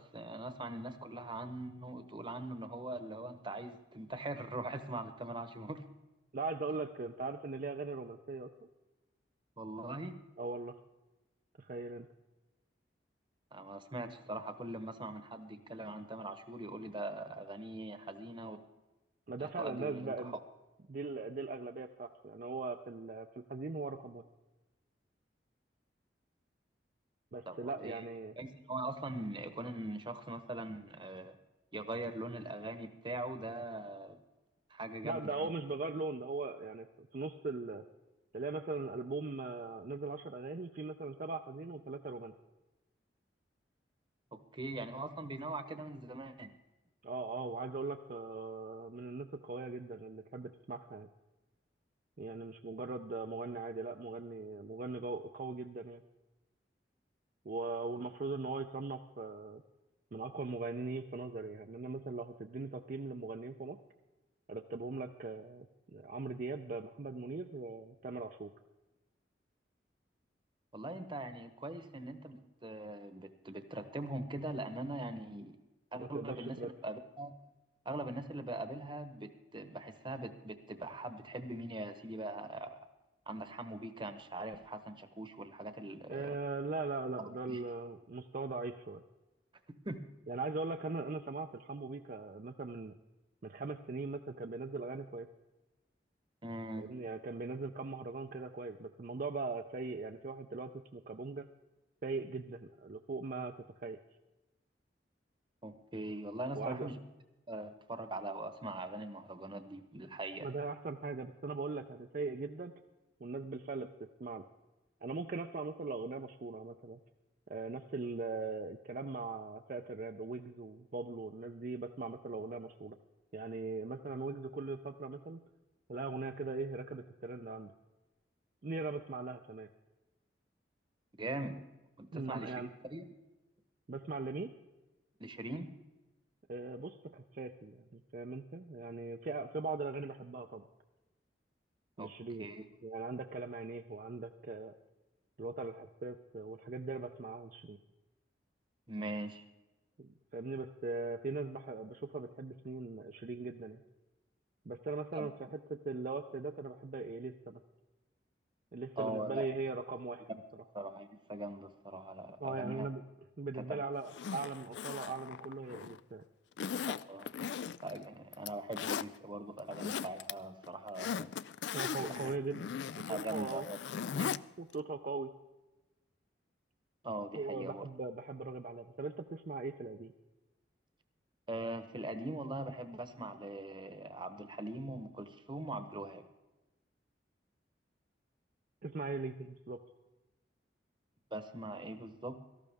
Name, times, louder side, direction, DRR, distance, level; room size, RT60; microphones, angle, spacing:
voice 1, 0.0-5.8 9.6-10.2 13.5-18.6 19.4-20.3 27.5-28.0 28.4-31.4 31.7-34.2 34.7-35.4 44.3-46.5 57.9-58.1 70.7-75.6 75.9-76.6 76.8-77.3 77.8-82.8 83.3-86.3 87.2-87.6 89.8-90.0 96.4-97.0 105.6-107.0 107.5-110.5 131.2-131.6 132.0-132.5 132.9-133.1 135.2-135.7 142.0-142.1 142.4-142.6 148.9-149.4 155.1-155.3 159.0-159.5 160.7-162.9 163.5-163.8 167.1-167.3 167.8-171.3 172.1-172.2 173.1-173.8 174.1-174.3 177.0-177.8 181.5-186.2 191.3-192.4, right 1 dB, 25° right, 9 dB, 1.0 m, -42 dB
voice 2, 6.3-8.5 10.4-10.8 11.6-12.1 19.3-20.4 20.9-24.2 27.3-28.3 35.0-37.9 38.3-42.3 47.0-51.1 52.2-56.0 57.4-59.6 60.1-63.8 64.5-68.5 76.0-76.7 86.1-89.0 90.3-92.9 93.4-95.3 96.8-101.5 102.0-103.5 103.8-104.0 106.5-106.9 110.4-112.7 113.2-113.9 114.2-114.4 115.0-117.0 117.5-123.0 123.3-125.4 125.9-127.7 128.6-129.7 132.1-132.7 133.9-134.5 136.5-140.7 142.0-142.5 142.8-144.7 145.4-147.8 150.0-153.8 154.7-157.6 158.7-160.3 162.4-163.0 163.4-166.2 171.7-172.6 173.1-173.7 174.6-175.3 177.3-180.1 188.8-189.8, right 3 dB, 50° right, 5 dB, 0.5 m, -40 dB
Zipper (clothing), 164.1-166.0 166.6-168.0 168.3-169.1 169.6-170.3 170.6-174.4 174.7-174.8, left 7 dB, 80° left, 0.3 m, -39 dB
17.5 x 13.5 x 3.5 m, 1.1 s
head